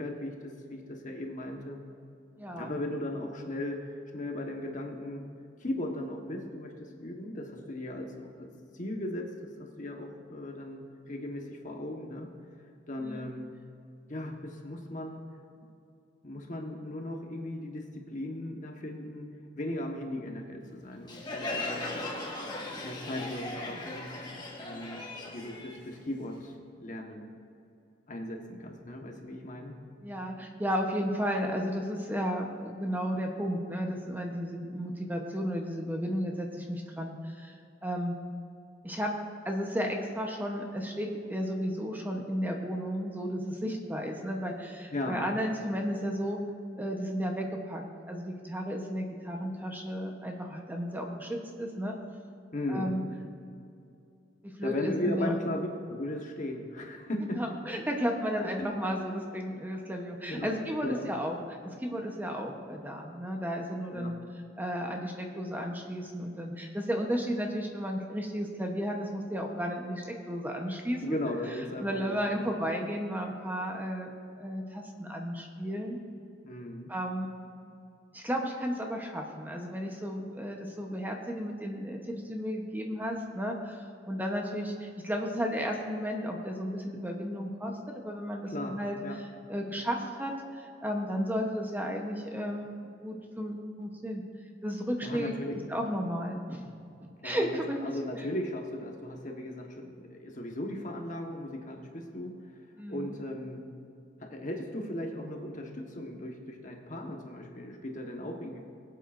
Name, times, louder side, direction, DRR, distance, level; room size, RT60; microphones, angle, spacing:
voice 1, 0.0-1.8 2.6-5.3 5.6-12.3 12.9-13.5 14.1-15.2 16.2-22.0 22.8-24.1 24.6-25.1 25.3-26.5 26.8-27.3 28.1-29.8 44.9-45.3 52.5-53.0 54.6-57.4 58.6-58.7 60.3-61.1 63.9-64.1 71.0-72.2 76.4-76.9 88.5-89.2 95.0-95.6 97.2-102.4 102.9-103.7 104.2-108.6, left 1 dB, 45° left, 2 dB, 1.3 m, -37 dB
voice 2, 2.4-2.7 13.0-13.3 30.0-37.5 37.8-38.2 38.8-39.1 39.4-46.4 46.7-52.0 52.7-53.0 54.4-55.3 57.3-64.1 64.6-71.2 71.8-76.0 76.9-77.3 78.1-94.2 94.6-95.3 95.7-96.8 97.2-98.0 102.8-103.1, equal, 10° right, 1 dB, 0.9 m, -33 dB
Crowd, 21.1-26.5, left 2 dB, 25° left, 1.6 m, -38 dB
21.5 x 8.3 x 2.6 m, 2.6 s
head